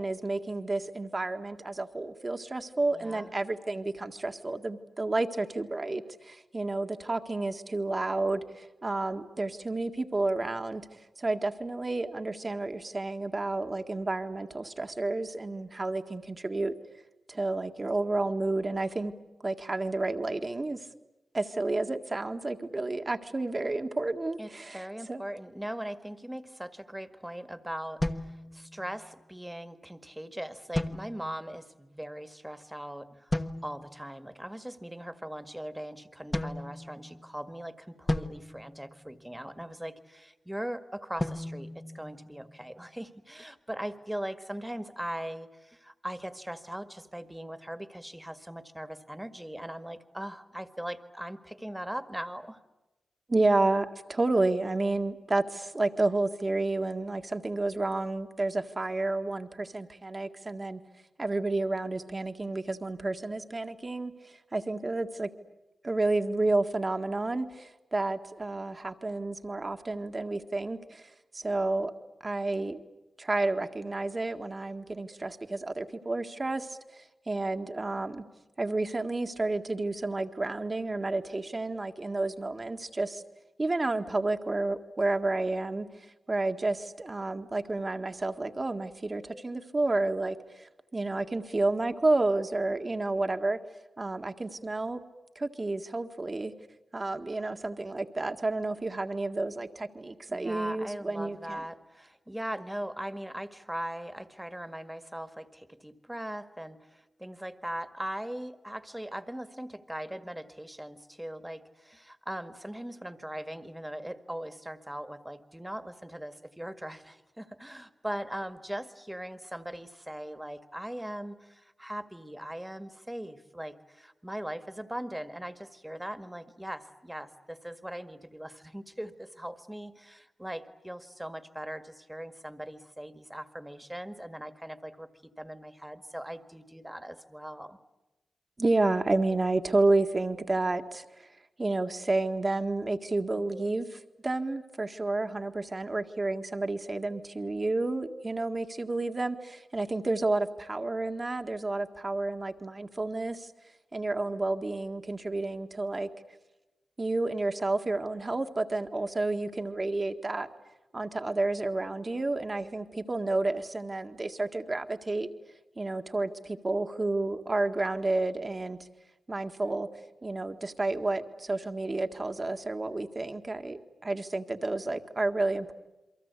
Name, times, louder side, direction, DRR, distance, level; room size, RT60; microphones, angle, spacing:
voice 1, 0.0-10.8 11.2-16.7 17.3-19.1 19.4-20.8 21.3-25.2 53.3-60.8 61.2-65.3 65.8-71.0 71.3-71.9 72.2-72.8 73.2-76.8 77.3-78.2 78.6-83.2 83.6-85.9 86.3-93.6 94.0-95.0 95.4-96.5 96.9-101.6 138.6-141.1 141.6-153.5 153.9-156.1 157.0-160.5 160.9-165.3 165.8-168.8 169.3-169.9 170.2-175.7, right 2 dB, 35° right, 7 dB, 1.8 m, -30 dB
voice 2, 2.9-3.3 24.4-33.4 33.6-52.6 100.3-137.8, right 1 dB, 10° right, 10 dB, 1.9 m, -40 dB
sound 1, 28.0-29.1 30.7-31.6 33.3-34.0 36.3-37.4 38.1-39.5 41.2-42.7, left 1 dB, 20° left, 1.3 m, -35 dB
29.0 x 23.0 x 8.3 m, 1.0 s
cardioid pair, 55°, 0 cm